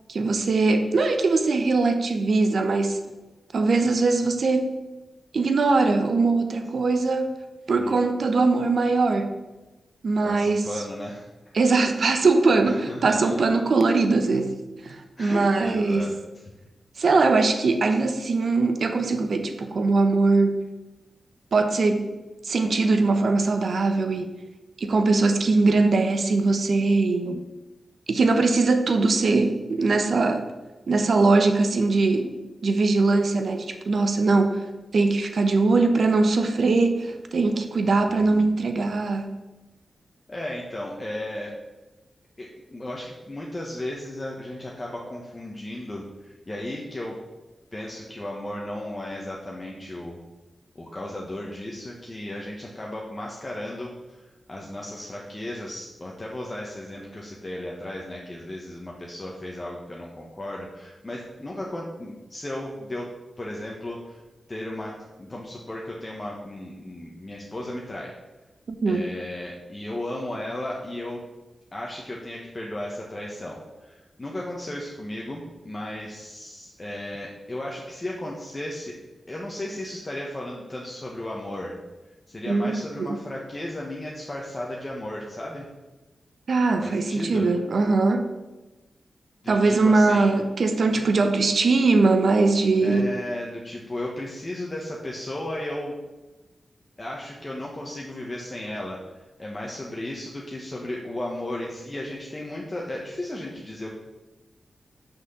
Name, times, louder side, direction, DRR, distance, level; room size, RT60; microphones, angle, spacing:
voice 1, 0.1-3.0 3.5-4.8 5.3-7.3 7.7-9.4 10.0-10.7 11.5-14.5 14.8-16.1 17.0-20.7 21.5-22.1 22.4-24.3 24.8-27.5 28.1-30.5 30.9-32.3 32.6-34.7 34.9-39.4 68.7-69.0 82.5-83.2 86.5-88.3 89.5-93.2, right 3 dB, 65° right, 7 dB, 1.0 m, -21 dB
voice 2, 10.2-11.5 12.6-13.4 15.2-16.1 37.8-38.5 40.3-41.5 42.4-47.2 47.7-50.2 50.7-54.2 54.5-63.1 63.4-64.2 64.5-68.1 68.9-71.2 71.7-78.9 79.3-81.8 82.3-85.7 86.8-87.5 89.4-90.4 92.8-96.0 97.0-103.9, left 1 dB, 25° left, -2 dB, 1.2 m, -35 dB
6.2 x 5.9 x 7.0 m, 1.1 s
wide cardioid pair, 125°, 0 cm